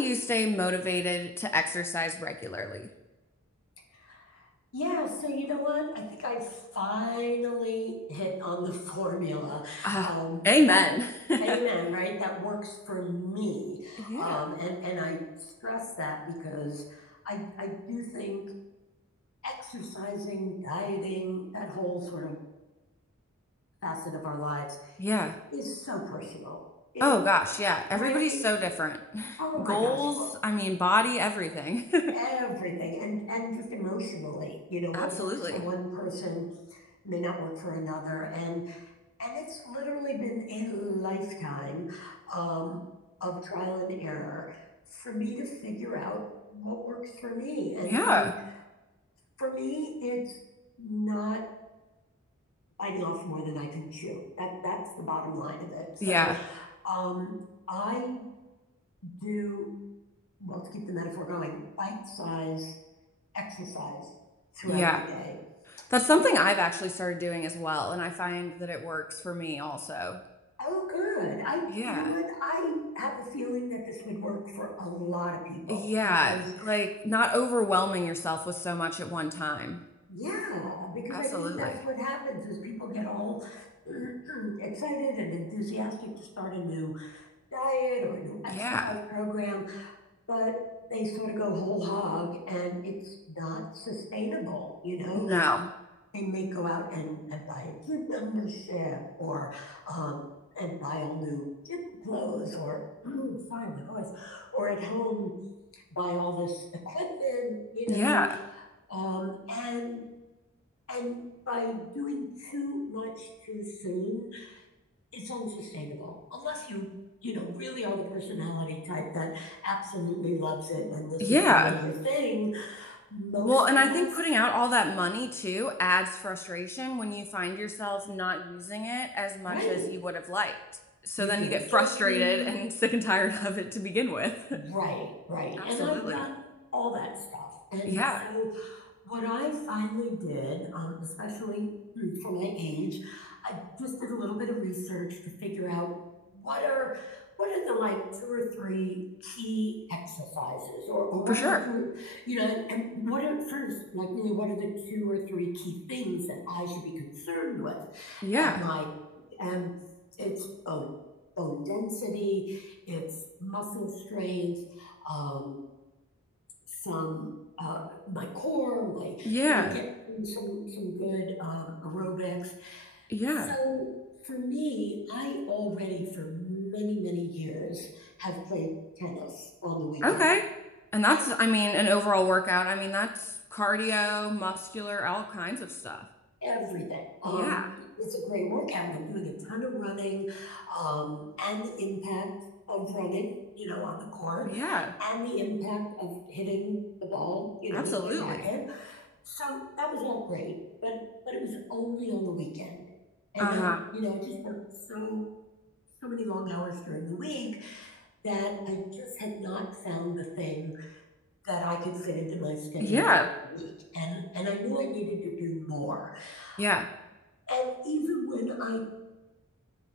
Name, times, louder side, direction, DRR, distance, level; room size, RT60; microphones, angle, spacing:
voice 1, 0.0-2.9 9.8-10.1 10.4-11.6 14.0-14.4 25.0-25.4 27.0-32.1 34.9-35.6 47.8-48.3 56.0-56.4 64.6-65.0 65.7-70.2 71.7-72.1 75.7-79.8 81.1-81.8 88.5-88.9 95.1-95.7 107.9-108.4 121.2-121.8 123.4-130.6 131.0-134.6 135.6-136.2 137.9-138.2 151.3-151.6 158.2-158.6 169.2-169.8 173.1-173.6 180.0-180.4 180.9-186.1 187.3-187.7 194.4-194.9 197.7-198.5 203.4-203.8 212.8-213.3 216.6-216.9, left 2 dB, 10° left, 8 dB, 0.4 m, -28 dB
voice 2, 4.7-10.4 10.7-10.9 11.4-18.4 19.4-22.4 23.8-24.7 25.5-26.6 26.9-27.1 27.9-28.4 29.4-30.3 32.1-36.4 36.7-38.8 39.2-42.8 43.2-44.6 44.9-46.2 46.5-48.3 49.4-50.4 50.8-51.4 52.8-56.3 56.5-57.3 57.7-58.2 59.0-59.7 60.4-62.7 63.3-64.1 64.6-65.4 70.6-76.5 80.1-86.1 86.4-87.2 87.5-89.9 90.3-90.5 90.9-95.4 96.1-100.3 100.5-105.3 105.9-108.2 108.9-110.0 110.9-111.2 111.5-114.6 115.1-116.9 117.2-124.1 129.5-129.9 131.2-132.5 134.5-136.4 136.7-141.7 141.9-145.9 146.3-158.8 159.1-159.7 160.2-160.3 160.6-160.9 161.4-163.0 163.4-165.6 166.8-167.3 167.6-169.8 170.1-173.0 173.5-173.9 174.2-178.7 179.0-180.3 181.1-181.3 186.4-187.6 188.0-192.3 192.7-200.5 200.8-201.0 201.3-202.8 203.3-204.5 204.9-205.3 206.0-211.0 211.4-213.2 213.5-213.6 213.9-216.6 217.5-218.8, left 1 dB, 85° left, 2 dB, 1.6 m, -33 dB
7.2 x 5.0 x 5.7 m, 1.1 s
head